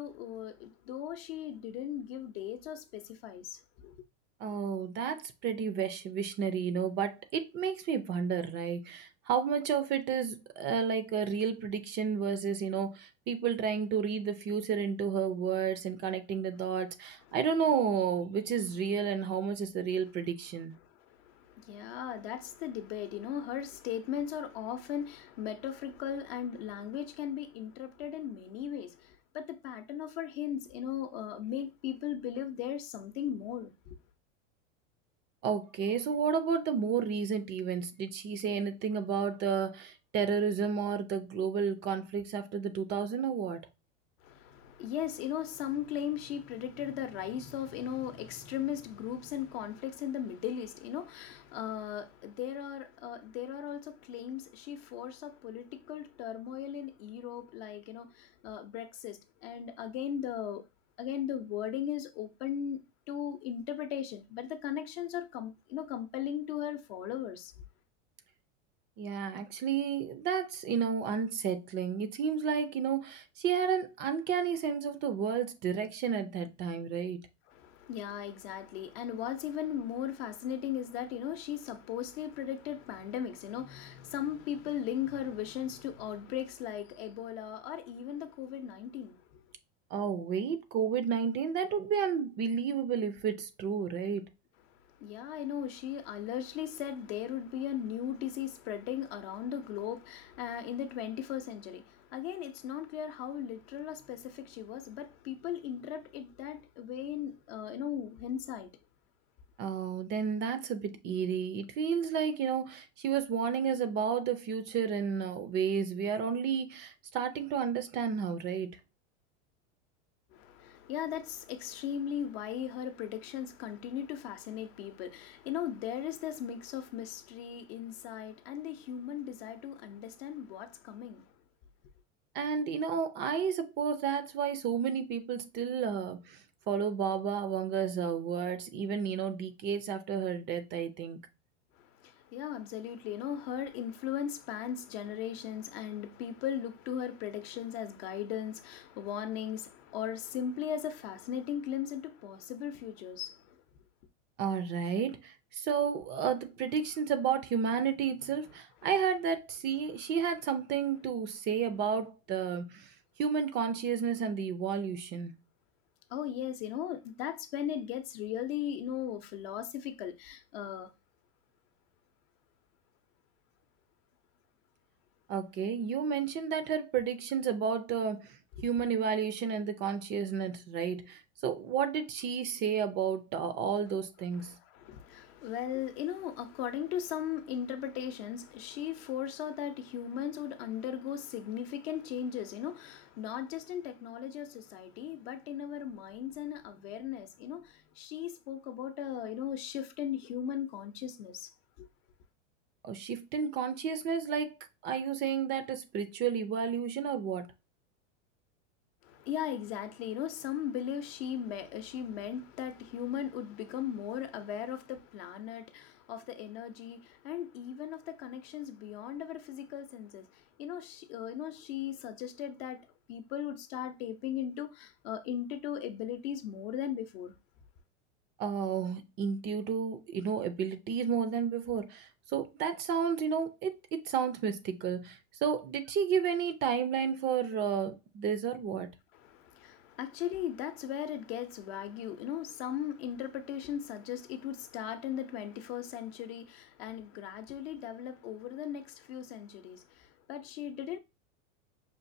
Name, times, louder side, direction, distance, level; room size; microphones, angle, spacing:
voice 1, 0.0-4.0 21.0-34.0 44.2-60.6 61.0-67.5 77.5-89.4 95.0-108.7 120.3-131.2 141.8-153.6 166.1-170.9 184.3-201.5 201.8-201.9 209.0-227.3 239.1-251.0, left 10 dB, 55° left, 0.7 m, -38 dB
voice 2, 4.4-20.7 35.4-43.6 69.0-77.2 89.9-94.3 109.6-118.8 132.3-136.4 136.7-141.2 154.4-162.9 163.2-165.3 175.3-178.4 178.6-184.6 202.8-204.6 204.8-207.5 228.4-238.9, right 7 dB, 30° right, 0.4 m, -32 dB
5.7 x 2.4 x 2.6 m
supercardioid pair, 135°, 36 cm